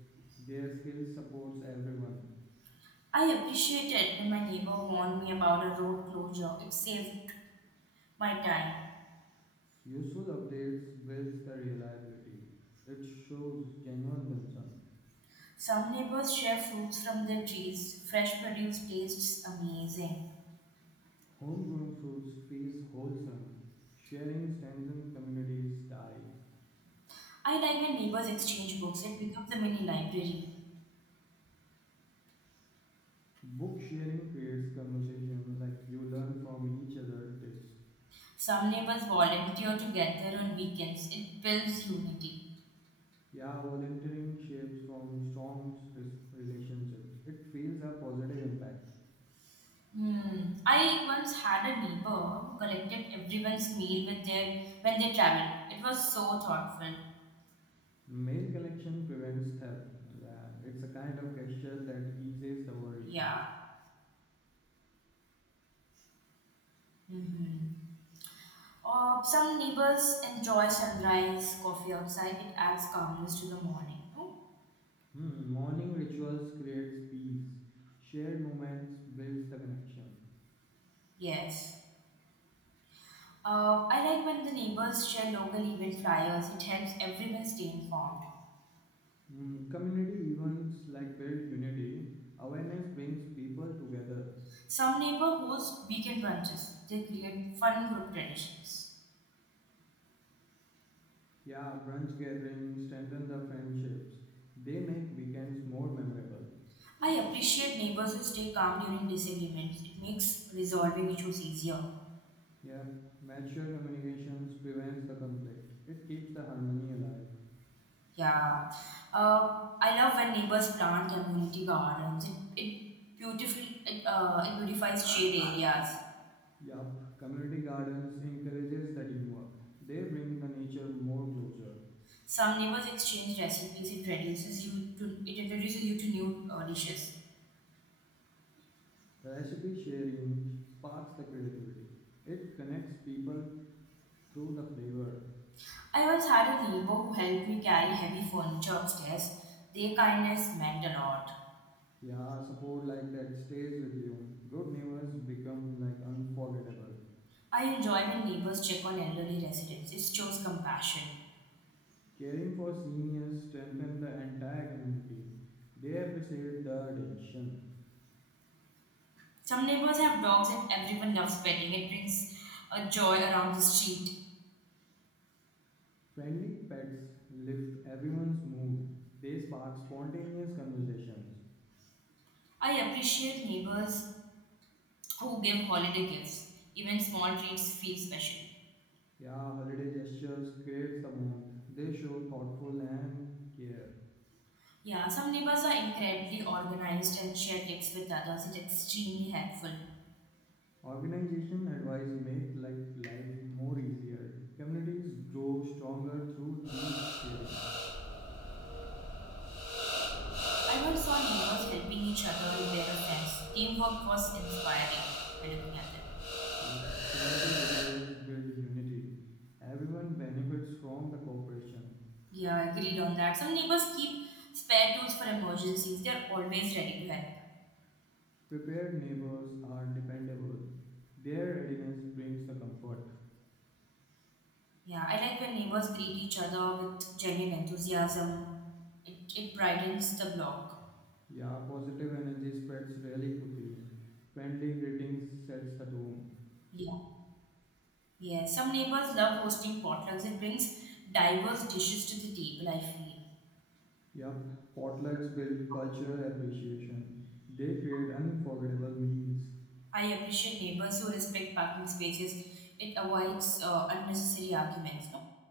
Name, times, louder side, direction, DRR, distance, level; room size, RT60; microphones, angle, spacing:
voice 1, 0.4-2.3 9.8-12.5 12.9-14.8 21.4-23.6 24.0-26.3 33.4-37.6 43.3-48.7 58.1-63.2 75.1-77.5 78.0-80.2 89.3-92.1 92.4-94.3 101.5-104.0 104.6-106.5 112.6-112.9 113.2-115.6 115.8-117.3 126.6-129.5 129.8-131.8 139.2-140.5 140.8-141.8 142.2-143.5 144.3-145.2 152.0-157.0 162.2-165.3 165.8-167.6 176.2-178.9 179.2-181.3 189.2-193.3 193.6-193.9 200.8-207.6 216.6-219.2 219.6-222.0 228.5-230.7 231.2-233.0 241.3-243.9 244.4-246.2 254.1-257.2 257.5-259.5, equal, 10° left, -2 dB, 0.5 m, -40 dB
voice 2, 3.1-7.1 8.2-8.8 15.3-20.2 27.1-30.5 38.1-42.3 49.9-57.0 63.0-63.5 67.1-67.7 68.2-74.3 81.2-81.7 82.9-88.2 94.7-98.9 106.8-111.8 118.2-119.5 119.8-122.8 123.2-126.0 132.3-137.1 145.6-151.4 157.5-161.1 169.5-174.0 182.6-184.0 185.2-186.4 186.8-188.5 194.8-199.8 210.7-215.1 215.4-216.0 222.3-227.3 234.9-238.5 239.1-240.6 246.7-246.9 248.2-253.2 259.9-265.2, right 3 dB, 65° right, 3 dB, 0.5 m, -33 dB
Texture of whispers and wind ghost FX, 206.6-217.8, left 1 dB, 35° left, 1.5 m, -38 dB
5.6 x 2.1 x 3.5 m, 1.3 s
head